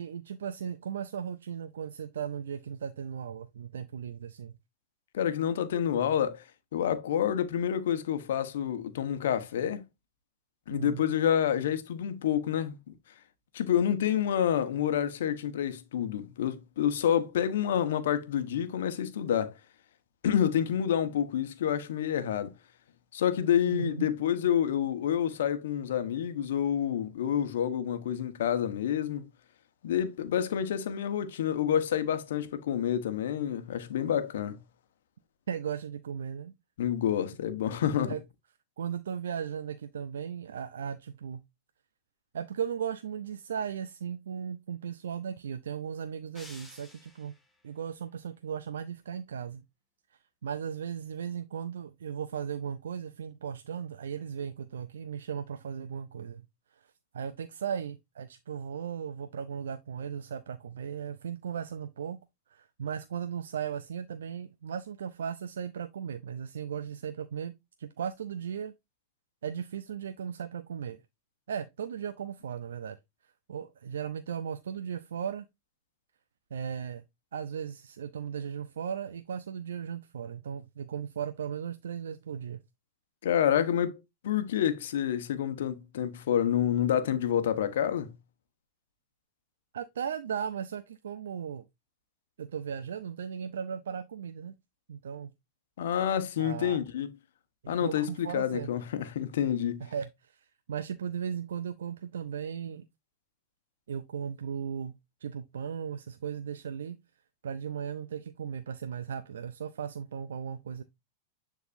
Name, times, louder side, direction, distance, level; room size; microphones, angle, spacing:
voice 1, 0.0-4.5 10.7-11.1 23.7-24.1 35.5-36.5 38.1-38.2 38.8-41.4 42.3-47.3 47.6-49.6 50.1-56.4 56.7-62.2 62.5-67.5 67.8-68.7 69.4-71.0 71.5-73.0 73.5-75.5 76.5-77.0 77.3-82.6 89.7-91.6 92.4-94.5 94.9-95.3 96.4-96.8 97.6-98.7 99.8-102.8 103.9-104.9 105.2-107.0 107.4-110.8, right 8 dB, 90° right, 0.5 m, -37 dB
voice 2, 5.1-6.4 6.7-9.8 10.7-12.8 13.5-19.5 20.2-22.5 23.1-29.2 29.8-34.6 36.8-38.2 83.2-88.1 95.8-97.1 97.7-99.8, left 9 dB, 80° left, 1.0 m, -28 dB
sound 1, 46.3-47.6, left 2 dB, 5° left, 1.5 m, -52 dB
9.6 x 4.0 x 2.5 m
hypercardioid pair, 120°, 0 cm